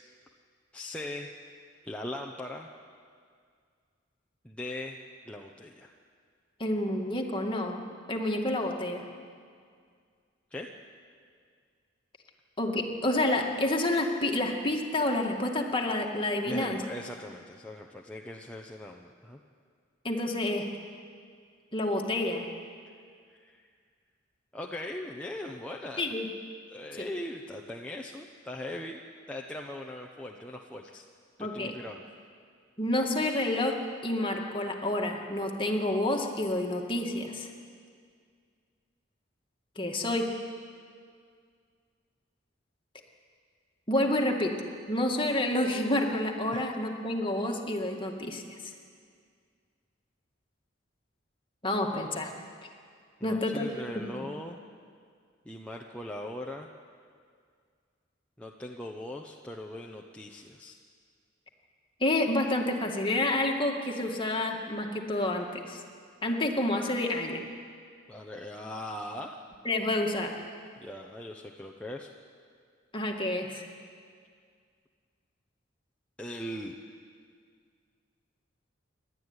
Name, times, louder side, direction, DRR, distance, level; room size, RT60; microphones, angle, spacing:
voice 1, 0.7-1.3 1.8-2.7 4.4-5.0 5.2-5.9 10.5-10.7 16.4-19.4 23.4-23.6 24.5-26.1 26.7-29.0 29.3-31.0 31.4-32.0 46.5-46.7 53.2-54.6 55.4-56.7 58.4-60.8 68.1-69.4 70.8-72.1 76.2-76.8, left 1 dB, 5° left, -1 dB, 1.0 m, -40 dB
voice 2, 6.6-7.8 8.1-9.0 12.6-16.8 20.0-20.7 21.7-22.5 26.0-26.3 27.0-27.1 31.4-31.8 32.8-37.5 39.8-40.3 43.9-44.5 44.9-48.7 51.6-52.3 53.2-53.7 54.2-54.3 62.0-65.8 66.2-67.5 69.6-70.3 72.9-73.7, left 1 dB, 25° left, 1 dB, 2.2 m, -29 dB
28.5 x 12.5 x 9.8 m, 2.1 s
head